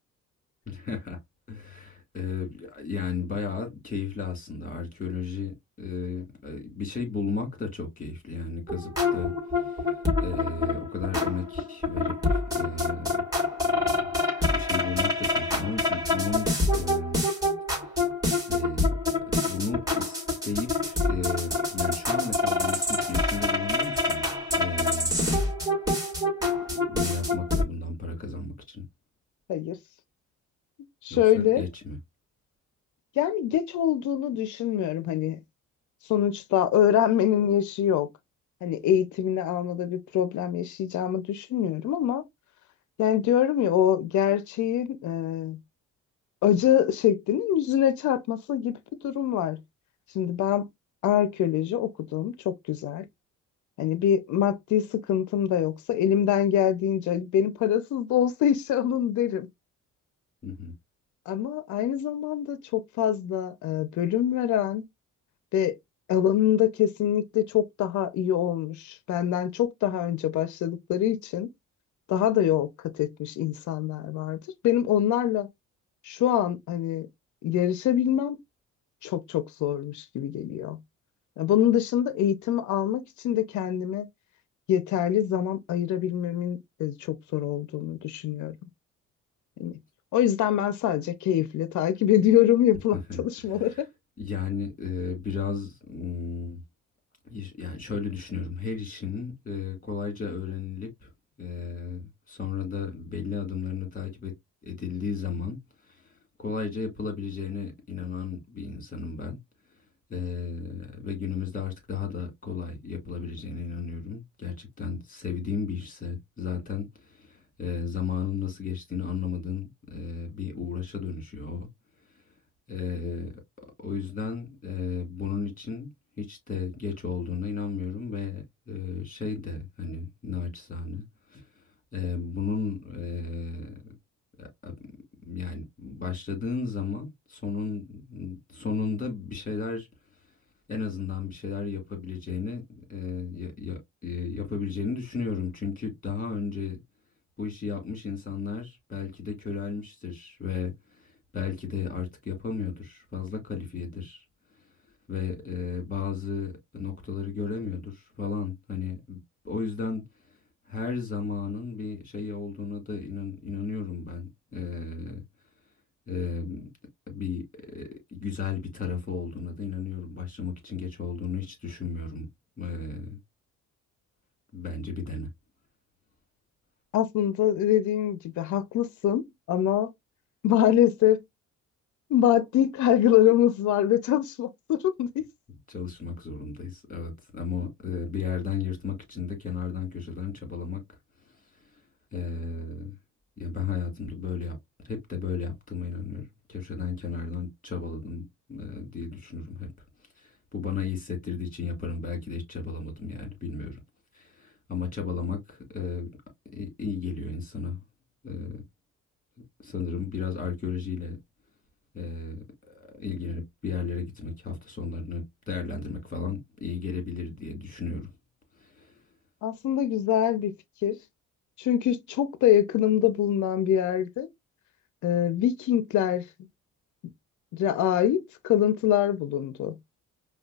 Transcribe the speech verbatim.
Eee, Yani bayağı keyifli aslında arkeoloji, eee, bir şey bulmak da çok keyifli yani kazıp da eee, o kadar emek verip eee, bir şey bulmak da keyifli ama bunun eee, eee, bunu isteyip eee, yani şu an mesela bunun için girişimde bulunur musun? Eee, bunu yapmakla bundan para kazanmak için Hayır. yoksa Şöyle, geç mi? yani geç olduğunu düşünmüyorum. Hani sonuçta öğrenmenin yaşı yok. Hani eğitimini almada bir problem yaşayacağımı düşünmüyorum ama yani diyorum ya o gerçeğin e, acı şeklinin yüzüne çarpması gibi bir durum var. Şimdi ben arkeoloji okudum, çok güzel. Hani bir maddi sıkıntım da yoksa elimden geldiğince hani benim parasız da olsa işe alın derim. Hı hı. Ama aynı zamanda çok fazla e, bölüm veren ve alanında kesinlikle çok daha iyi olmuş. Benden çok daha önce başladıkları için daha da yol kat etmiş insanlar vardır. Benim onlarla şu an hani yarışabilmem çok çok zormuş gibi geliyor. Ya bunun dışında eğitimi almak için de kendime yeterli zaman ayırabilmemin de çok zor olduğunu düşünüyorum. Hani o yüzden ben sadece keyifle takip ediyorum yapılan çalışmaları. Yani e, biraz mm, iş- yani şöyle düşünüyorum. Her işin e, kolayca öğrenilip e, sonra da belli adımlarını takip et- edildiği zaman kolayca yapılabileceğine inanan bir insanım ben. E, Ve günümüzde artık daha da kolay yapılabileceğine inanıyorum. Gerçekten sevdiğim bir işse zaten e, zamanın nasıl geçtiğini anlamadığın e, bir uğraşa dönüşüyor o. Eee, O yüzden eee, bunun için hiç de geç olduğuna inanmıyorum ve eee, şey de hani naçizane eee, bunun eee, yani başladığın zaman sonun sonunda bir şeyler en azından bir şeyler yapabileceğini eee, ya- ya- eee, yapabileceğini düşünüyorum. Çünkü daha önce bu işi yapmış insanlar belki de körelmiştir ve belki de artık yapamıyordur, fazla kalifiyedir ve e, bazı noktaları göremiyordur falan. Hani o yüzden her zamanın bir şey olduğuna da inan, inanıyorum ben. E, e, Bir e, güzel bir tarafı olduğuna da inanıyorum. Başlamak için geç olduğunu hiç düşünmüyorum. E, Bence bir dene. Aslında dediğim gibi haklısın ama maalesef maddi kaygılarımız var ve çalışmak zorundayız. Çalışmak zorundayız. Evet. Ama e, bir yerden yırtmak için de kenardan köşeden çabalamak. e, Ya ben hayatımda böyle yap, hep de böyle yaptığıma inanıyorum. Köşeden kenardan çabaladım e, diye düşünürüm hep. Bu bana iyi hissettirdiği için yaparım. Belki de hiç çabalamadım yani bilmiyorum. Ama çabalamak e, iyi geliyor insana. E, Sanırım biraz arkeolojiyle e, ilgilenip bir yerlere gitmek, hafta sonlarını değerlendirmek falan iyi gelebilir diye düşünüyorum. Aslında güzel bir fikir. Çünkü çok da yakınımda bulunan bir yerde e, Vikinglere ait kalıntılar bulundu.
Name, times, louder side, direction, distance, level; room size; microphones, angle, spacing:
voice 1, 0.7-1.2 1.5-13.2 13.6-14.1 14.5-17.2 18.5-18.9 19.4-24.2 24.5-25.1 26.9-28.8 31.1-32.0 60.4-60.7 93.1-93.2 93.5-93.8 94.2-96.6 97.3-101.1 101.4-104.3 104.6-105.6 105.9-106.0 106.4-109.4 110.1-121.7 122.7-123.3 123.8-125.9 126.2-131.0 131.3-131.4 131.9-133.7 134.4-134.8 135.2-139.9 140.7-146.8 147.4-154.2 155.1-159.2 159.4-160.0 160.7-165.2 166.1-166.7 167.1-167.4 167.7-172.3 172.6-173.2 174.5-175.3 185.7-190.8 192.1-192.9 193.4-194.6 194.8-199.7 200.2-203.8 204.1-206.1 206.5-207.8 208.2-208.6 209.6-211.2 211.9-218.1 218.6-218.9, left 5 dB, 30° left, 2.1 m, -34 dB
sound 1, 8.7-27.6, left 3 dB, 10° right, 2.0 m, -27 dB
voice 2, 31.0-31.7 33.2-35.4 36.1-38.1 38.6-42.2 43.0-45.6 46.4-48.7 49.0-49.6 50.1-50.7 51.0-53.0 53.8-59.5 61.3-64.8 65.5-65.7 66.1-71.5 72.1-72.7 72.9-74.4 74.6-75.5 76.1-77.1 77.4-78.4 79.0-80.8 81.4-84.1 84.7-86.9 87.3-88.5 89.6-89.7 90.1-93.9 176.9-179.9 180.4-181.2 182.1-185.2 219.4-220.5 220.8-221.0 221.6-224.3 225.0-226.2 227.5-229.7, left 11 dB, 75° left, 0.6 m, -24 dB
5.0 x 2.4 x 2.3 m
cardioid pair, 90°, 30 cm